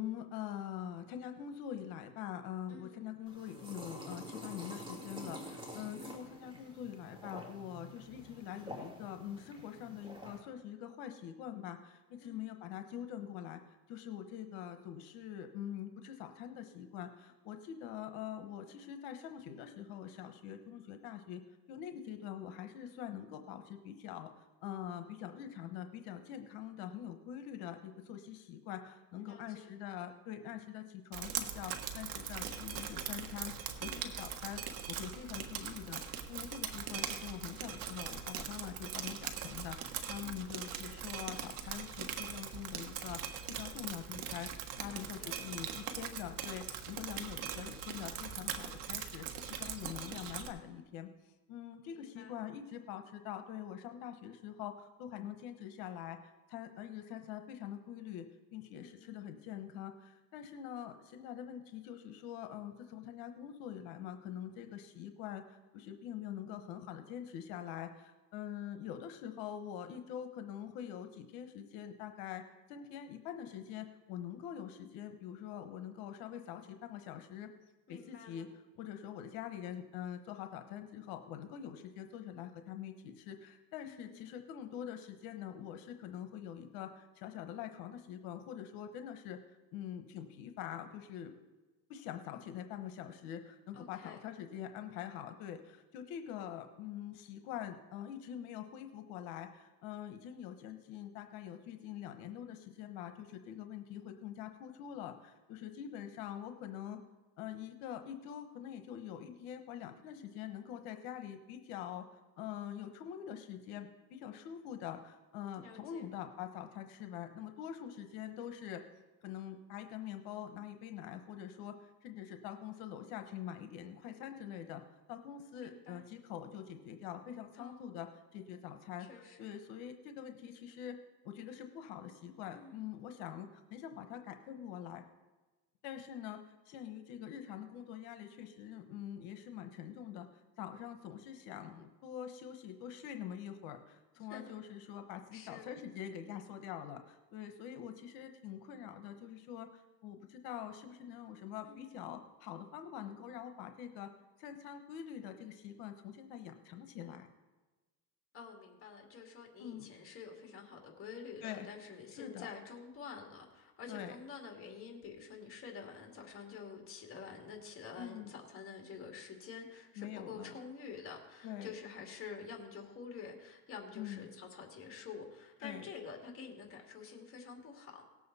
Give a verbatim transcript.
嗯，呃，参加工作以来吧，嗯，我参加工作已经有呃七八年的时间了。嗯，自从参加工作以来吧，我就是一直以来有一个嗯生活上的一个算是一个坏习惯吧，一直没有把它纠正过来，就是我这个总是嗯不吃早餐的习惯。我记得呃我其实在上学的时候，小学、中学、大学，就那个阶段，我还是算能够保持比较呃比较日常的、比较健康的、很有规律的一个作息习惯。能够按了解，时的对，按时的起床睡觉，按时的吃午三餐和吃早餐，我会非常注意的。因为这个习惯是从我很小的时候，我爸爸妈妈就帮我养成的。他们就是说早餐是一天当中的一个非常重要的一餐，它能够给你一天的对，能够让你有一个一天的非常好的开始，非常有能量满满的一天。嗯，这个习惯一直保持到对我上大学的时候都还能坚持下来，餐呃一日三餐非常的规律，并且是吃的很健康。但是呢，现在的问题就是说，嗯，自从参加工作以来嘛，可能这个习惯就是并没有能够很好的坚持下来。嗯，有的时候我一周可能会有几天时间，大概三天一半的时间，我能够有时间，比如说我能够稍微早起半个小时，给自明白了，己或者说我的家里人，嗯，做好早餐之后，我能够有时间坐下来和他们一起吃。但是其实更多的时间呢，我是可能会有一个小小的赖床的习惯，或者说真的是，嗯，挺疲乏，就是不想早起那半个小时，能够把早 OK，餐时间安排好。对，就这个，嗯，习惯，嗯，一直没有恢复过来。嗯，已经有将近大概有最近两年多的时间吧，就是这个问题会更加突出了。就是基本上我可能，呃，一个一周可能也就有一天或两天的时间，能够在家里比较嗯，有充裕的时间，比较舒服的，嗯，了解，从容的把早餐吃完。那么多数时间都是可能拿一个面包，拿一杯奶，或者说甚至是到公司楼下去买一点快餐之类的，到公司，呃，明白。几口就解决掉，非常仓促哦，的解决早餐。确实，对，所以这个问题其实我觉得是不好的习惯，嗯，嗯，我想很想把它改正过来。但是呢，限于这个日常的工作压力确实，嗯，也是蛮沉重的。早上总是想多休息、多睡那么一会儿，从而就是说把自己早餐时是，间给压缩掉了。对，所以我其实挺困扰的，就是说我不知道是不是能有什么比嗯。较好的方法，能够让我把这个三餐规律的这个习惯重新再养成起来。哦，明白了，就是说你以嗯，前是有非常好的规律的，但对，是现是的，在中断了，而且中对，断的原因，比如说你睡得晚，早上就起得晚，那起得晚，早嗯，餐的这个时间是不够没有了，充裕的，就对，是还是要么就忽略，要么就是嗯，草草结束，但是这对，个它给你的感受性非常不好。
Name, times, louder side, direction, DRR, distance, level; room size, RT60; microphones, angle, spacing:
voice 1, 0.0-13.6 13.9-21.4 21.7-24.3 24.6-33.5 33.8-36.0 36.3-51.1 51.5-56.2 56.5-58.2 58.5-72.4 72.7-77.5 77.9-78.5 78.8-89.4 89.7-91.3 91.9-107.0 107.4-112.0 112.4-118.8 119.2-124.8 125.1-131.0 131.2-135.0 135.8-154.1 154.4-157.3 159.6-159.9 161.4-161.7 162.2-162.5 163.9-164.1 168.0-168.3 170.0-170.5 171.4-171.7 174.0-174.3 175.6-175.9, left 10 dB, 80° left, 7 dB, 1.1 m, -45 dB
voice 2, 2.7-3.1 12.2-12.5 29.3-29.7 33.8-34.2 40.2-40.5 44.8-45.6 49.9-50.2 51.8-52.5 58.7-59.2 77.9-78.5 83.8-84.3 93.7-94.2 110.0-110.3 115.6-116.1 125.6-126.0 127.6-128.0 129.0-129.6 132.5-132.9 144.2-144.6 145.3-145.7 151.6-151.9 158.3-178.0, left 6 dB, 40° left, 1 dB, 2.6 m, -49 dB
sound 1, 3.3-10.4, equal, 15° right, 2.3 m, -48 dB
Drip, 31.1-50.5, right 8 dB, 70° right, 1.4 m, -41 dB
18.0 x 7.7 x 4.1 m, 1.2 s
cardioid pair, 125°, 35 cm